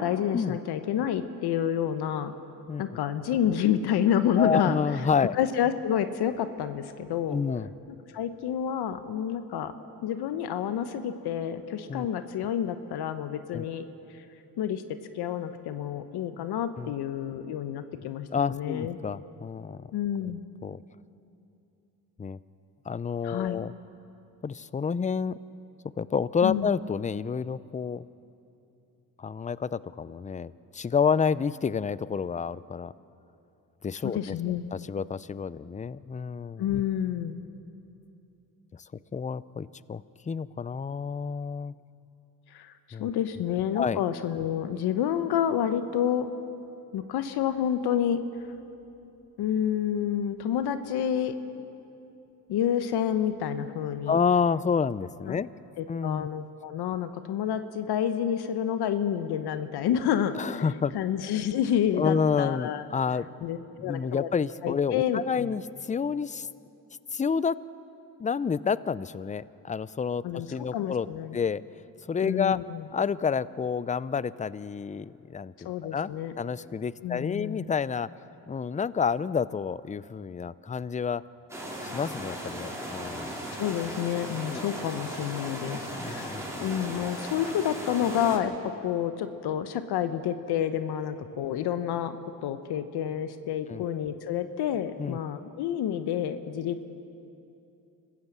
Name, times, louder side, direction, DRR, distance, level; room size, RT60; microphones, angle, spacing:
voice 1, 0.0-2.3 2.8-4.8 5.3-7.4 7.9-9.7 10.0-13.8 14.1-14.2 14.6-14.8 15.1-19.0 19.9-20.4 23.2-23.6 26.4-26.7 34.0-34.6 36.6-37.4 42.5-46.3 46.9-48.2 49.4-51.3 52.5-54.2 55.3-55.4 55.8-60.6 60.9-62.8 63.4-64.3 64.6-65.6 70.2-70.5 70.7-71.4 72.2-72.9 75.6-76.3 77.0-77.7 83.5-88.5 88.8-92.2 92.4-96.8, left 9 dB, 70° left, 10 dB, 1.1 m, -29 dB
voice 2, 2.7-3.0 4.4-5.4 7.3-7.7 11.9-12.1 13.5-13.6 16.8-16.9 18.3-19.9 20.6-20.8 22.2-22.4 22.9-23.7 24.4-25.4 26.0-28.0 29.2-32.9 33.8-34.4 34.7-36.7 39.1-41.7 42.9-43.1 43.7-44.0 54.1-55.5 55.9-56.3 60.3-60.9 61.9-63.3 63.8-66.5 67.1-67.5 68.2-71.1 71.3-71.6 72.1-72.6 72.9-76.1 76.4-78.1 78.5-81.2 81.9-83.4 84.5-84.7 85.9-86.7 93.7-93.8 95.0-95.2, left 6 dB, 20° left, 18 dB, 0.5 m, -29 dB
sound 1, 81.5-88.4, right 1 dB, 5° right, 5.1 m, -37 dB
25.5 x 14.5 x 7.4 m, 2.8 s
supercardioid pair, 60°, 40 cm